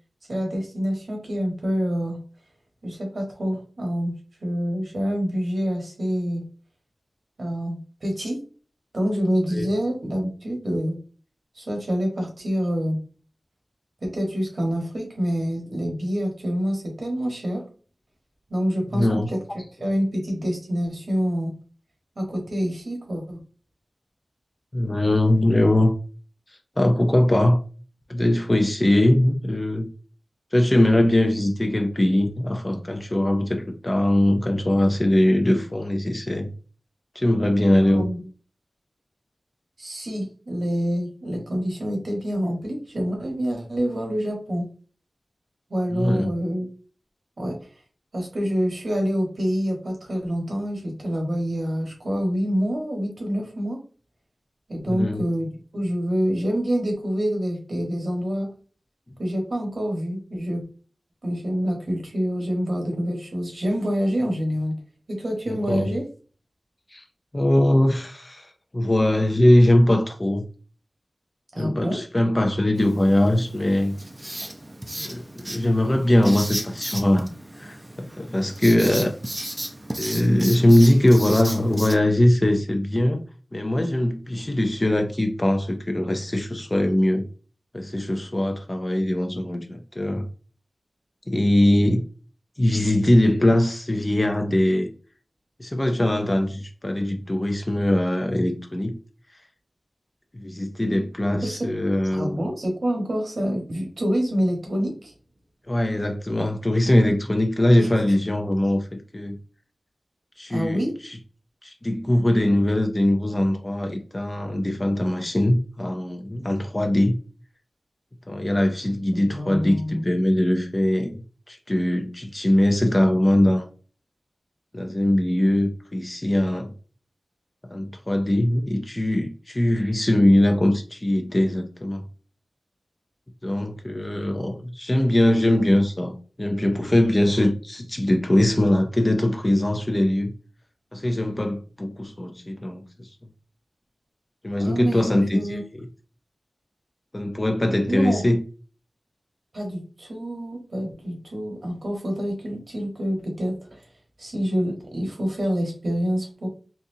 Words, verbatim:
C'est la destination qui est un peu, euh, je sais pas trop. euh, je- j'ai un budget assez euh, petit. Donc, je me Oui, disais, d'habitude, euh, soit j'allais partir euh, peut-être jusqu'en Afrique, mais les billets actuellement, c'est tellement cher. Donc, je pense que non, je peut-être que je vais pense. faire une petite destination à côté ici, quoi. Non, je vois. Ah, pourquoi pas? Peut-être il faut essayer. Euh, toi, tu aimerais bien visiter quel pays? Enfin, quand tu auras peut-être le temps, quand tu auras assez de, de fonds nécessaires, tu aimerais bien aller où? Euh, si les, les conditions étaient bien remplies, j'aimerais bien aller voir le Japon. Ou alors, Mhm. euh, ouais, parce que je suis allée au pays il n'y a pas très longtemps. J'étais là-bas il y a, je crois, huit mois, huit ou neuf mois. Et donc, Mhm. euh, du coup, je veux, j'aime bien découvrir des, des- des endroits que j'ai pas encore vus. Je, j'aime la culture, j'aime voir de nouvelles choses. J'aime voyager en général. Et toi, tu aimes D'accord. voyager? Euh, voyager, j'aime pas trop. Ah J'aime pas, je bon? suis pas un passionné de voyage, mais euh, j'aimerais bien avoir cette passion-là. Parce que euh, euh, je me dis que voilà, voyager, c'est, c'est bien. Mais moi, j'aime, je suis de ceux-là qui pensent que rester chez soi est mieux. Rester chez soi, travailler devant son ordinateur et visiter des places via des... Je sais pas si tu en as entendu parler du tourisme euh, électronique. Visiter des places... C'est- euh, Ah bon? C'est quoi encore ça? Du tourisme électronique? Ouais, exactement. Tourisme électronique. Là, j'ai fait allusion vraiment au fait que Ah tu, oui? tu, tu découvres des nouvelles, des nouveaux endroits étant devant ta machine en, en trois D. Donc, il y a la visite guidée trois D qui te Oh, permet de le faire. Tu te, tu t'immerses carrément dans, dans un milieu précis en, en trois D et tu, tu vis ce milieu-là comme si tu y étais exactement. Donc, euh, j'aime bien, j'aime bien ça. J'aime bien pour faire bien ce, ce type de tourisme-là, que d'être présent sur les lieux. Parce que j'aime pas beaucoup sortir, donc c'est ça. J'imagine ah, que toi, ça mais ne te je... dit- ça ne pourrait pas Non, t'intéresser. pas du tout, pas du tout. Encore faudrait-il que peut-être si je... Il faut faire l'expérience pour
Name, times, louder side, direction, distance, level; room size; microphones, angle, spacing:
voice 1, 0.3-2.2 2.8-4.1 4.4-6.4 7.4-8.4 8.9-11.0 11.6-13.0 14.0-17.6 18.5-21.5 22.2-23.4 37.8-38.2 39.8-44.7 45.7-46.7 47.4-47.5 48.1-53.8 54.7-55.5 55.7-58.5 59.2-60.6 61.2-64.7 65.1-66.0 71.5-72.0 101.4-101.7 102.1-105.1 107.7-107.9 110.5-110.9 119.1-120.0 144.6-145.6 147.9-148.2 149.5-153.8 154.2-156.5, equal, 70° right, 1.4 m, -26 dB
voice 2, 18.9-19.3 24.7-25.9 26.8-27.6 28.1-29.9 30.5-36.5 37.2-38.1 45.9-46.3 54.9-55.3 65.5-65.9 66.9-67.0 67.3-70.4 71.6-74.0 74.9-77.3 77.6-79.1 80.0-83.2 83.5-87.3 87.7-90.3 91.3-92.0 92.6-94.9 95.6-99.0 100.3-102.4 105.7-109.4 110.4-111.2 111.6-117.1 118.3-123.6 124.7-126.7 127.7-132.0 133.4-140.3 140.9-143.1 144.4-145.6 147.1-148.4, left 1 dB, 30° left, 0.5 m, -21 dB
Writing, 72.7-81.9, right 1 dB, 25° right, 0.5 m, -35 dB
4.1 x 2.4 x 2.7 m
wide cardioid pair, 50°, 0 cm